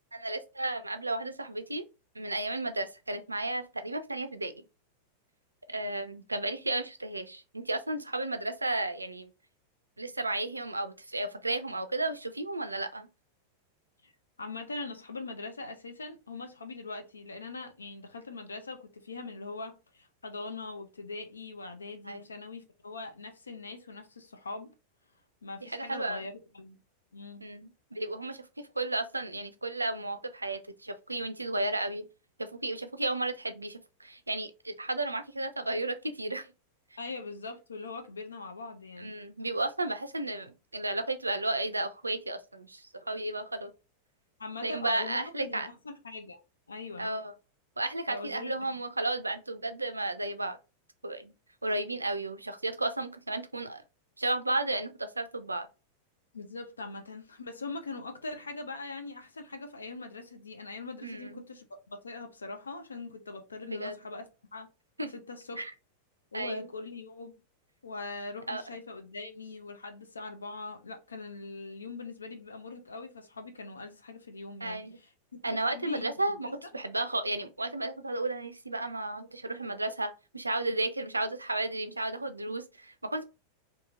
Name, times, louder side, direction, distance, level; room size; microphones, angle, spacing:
voice 1, 0.1-1.8 2.2-4.6 5.7-9.3 10.0-13.1 22.1-22.2 25.6-26.2 27.4-28.5 28.8-32.1 32.4-36.5 39.0-43.7 44.6-45.7 47.0-47.3 47.8-50.6 51.0-51.3 51.6-53.8 54.2-55.7 61.0-61.4 63.7-64.0 65.0-65.1 65.6-65.7 66.3-66.7 68.5-68.6 74.6-74.9 75.4-76.5 76.7-83.2, right 2 dB, 80° right, 0.3 m, -33 dB
voice 2, 14.4-24.7 25.4-26.8 27.1-27.4 37.0-39.1 44.4-46.4 46.7-47.1 48.1-48.8 56.3-64.2 64.5-64.7 65.1-65.6 66.3-67.3 67.8-75.1 75.5-76.5, left 3 dB, 75° left, 0.5 m, -42 dB
2.8 x 2.6 x 2.3 m
figure-of-eight pair, 90°, 0 cm